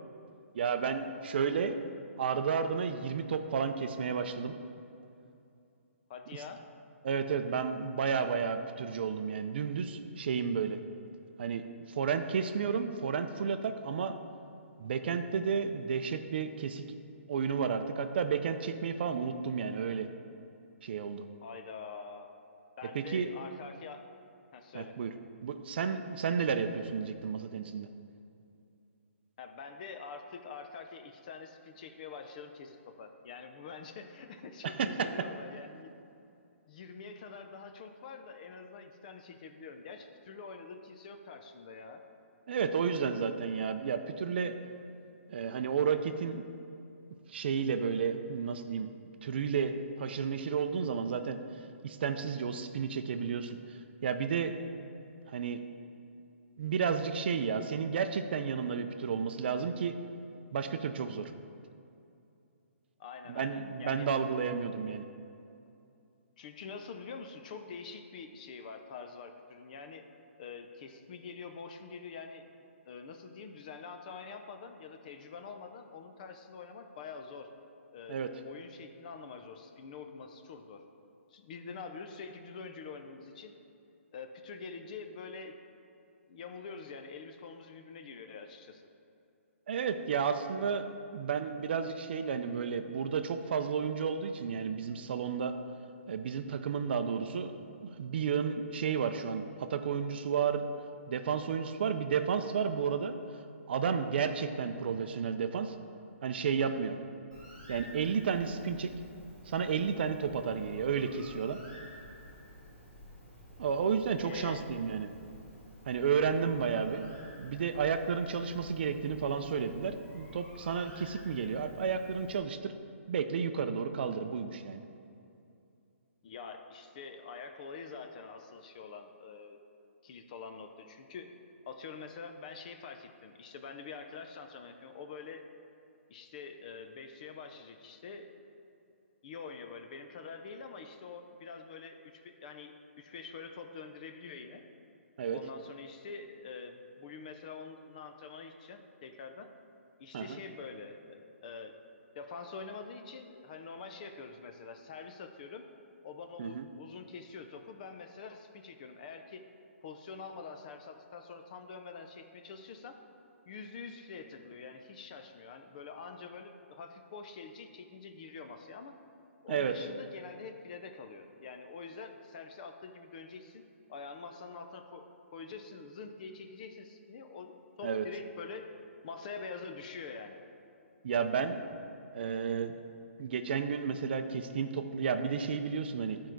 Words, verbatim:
Ya ben şöyle ardı ardına yirmi top falan kesmeye başladım. Hadi ya. Evet evet ben baya baya pütürcü oldum yani. Dümdüz şeyim böyle. Hani forend kesmiyorum. Forend full atak ama backend'de de dehşet bir kesik oyunu var artık. Hatta backend çekmeyi falan unuttum yani öyle şey oldu. Hayda. E Ben de peki arka arkaya... Ha, heh, söyle. buyur. Bu, sen sen neler yapıyorsun diyecektim masa tenisinde. Ha, ben de artık arka arkaya iki tane spin çekmeye başladım kesik topa. Yani bu bence çok güzel bir olay. Yani yirmiye kadar daha çok var da en azından iki tane çekebiliyorum. Gerçi bir türlü oynadığım kimse yok karşımda ya. Evet o yüzden zaten ya. Ya pütürle e, hani o raketin şeyiyle böyle nasıl diyeyim türüyle haşır neşir olduğun zaman zaten istemsizce o spini çekebiliyorsun. Ya bir de hani birazcık şey ya senin gerçekten yanında bir pütür olması lazım ki başka türlü çok zor. Aynen aynen. Ben ben de Yani algılayamıyordum yani. çünkü nasıl biliyor musun? Çok değişik bir şey var, tarzı var pütürün. Yani e, kesik mi geliyor, boş mu geliyor? Yani e, nasıl diyeyim? Düzenli antrenman yapmadan ya da tecrüben olmadan onun karşısında oynamak bayağı zor. E, Evet. oyun şeklini anlamak zor. Spinini okuması çok zor. Biz de ne yapıyoruz? Sürekli düz oyuncuyla oynadığımız için e, pütür gelince böyle yamuluyoruz yani. Elimiz kolumuz birbirine giriyor açıkçası. Evet ya aslında ben birazcık şeyle hani böyle burada çok fazla oyuncu olduğu için yani bizim salonda e, bizim takımın daha doğrusu bir yığın şey var şu an. Atak oyuncusu var, defans oyuncusu var. Bir defans var bu arada. Adam gerçekten profesyonel defans. Hani şey yapmıyor. Yani elli tane spin çek sana elli tane top atar geriye. Öyle kesiyor adam. O o yüzden çok E, şanslıyım yani. Hani öğrendim bayağı bir. Bir de ayakların çalışması gerektiğini falan söylediler. Top sana kesik mi geliyor? Abi ayaklarını çalıştır. Bekle yukarı doğru kaldır. Buymuş yani. Ya işte ayak olayı zaten asıl şey olan e, kilit olan nokta. Çünkü atıyorum mesela ben şeyi fark ettim. İşte ben de bir arkadaş antrenman yapıyorum. O böyle işte e, beş suya başlayacak işte. İyi oynuyor böyle. Benim kadar değil ama işte o biraz böyle üç hani üç beş böyle top döndürebiliyor yine. Evet. Ondan sonra işte e, bugün mesela onun antrenmana gideceğim tekrardan. İşte Aha. şey böyle e, defans oynamadığı için hani normal şey yapıyoruz mesela servis atıyorum. O bana Hı hı. u- uzun kesiyor topu. Ben mesela spin çekiyorum. Eğer ki pozisyon almadan servis attıktan sonra tam dönmeden çekmeye çalışırsam yüzde yüz fileye takılıyor. Yani hiç şaşmıyor. Hani böyle anca böyle hafif boş gelecek çekince giriyor masaya ama onun Evet. dışında genelde hep filede kalıyor. Yani o yüzden servise attığı gibi döneceksin. Ayağını masanın altına ko- koyacaksın. Zınk diye çekeceksin spini. O top Evet. direkt böyle masaya beyaza düşüyor yani. Ya ben eee, geçen gün mesela kestiğim top ya bir de şeyi biliyorsun hani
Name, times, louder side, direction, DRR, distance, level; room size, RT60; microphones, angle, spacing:
voice 1, 0.5-1.8 2.2-4.5 7.0-10.8 11.4-14.2 14.8-16.8 17.3-20.1 20.8-21.2 22.9-23.3 24.7-25.1 25.4-27.9 34.6-35.1 42.5-44.5 45.3-46.4 47.3-48.9 49.2-51.4 51.8-53.6 54.0-54.5 55.3-55.6 56.6-60.0 60.5-61.3 63.3-65.1 78.1-78.3 89.7-90.8 91.1-95.5 96.1-97.5 98.0-100.7 101.1-103.1 103.7-105.7 106.2-107.0 107.7-108.9 109.5-111.6 113.6-115.1 115.9-117.1 117.4-122.7 123.1-124.8 145.2-145.4 150.1-150.4 156.4-156.6 169.5-169.7 177.8-178.1 181.0-181.6 182.1-182.8 183.2-186.2, right 6 dB, 50° right, 8 dB, 0.5 m, -32 dB
voice 2, 6.1-6.6 21.4-22.3 22.8-24.1 24.5-25.0 29.4-35.9 36.7-42.0 63.0-64.1 66.4-70.1 70.4-72.5 72.9-77.5 77.9-80.8 81.3-83.5 84.1-85.6 86.3-88.8 114.2-114.6 126.2-129.6 130.0-131.3 131.7-135.4 136.1-138.4 139.2-144.6 145.3-149.5 150.0-151.7 152.2-155.6 156.0-159.5 159.8-163.0 163.5-168.9 169.4-173.6 173.9-178.7 179.0-180.4, left 5 dB, 35° left, 6 dB, 0.5 m, -46 dB
Bird, 107.3-122.4, equal, 15° left, 2.0 m, -52 dB
11.5 x 4.7 x 4.5 m, 2.6 s
hypercardioid pair, 160°, 7 cm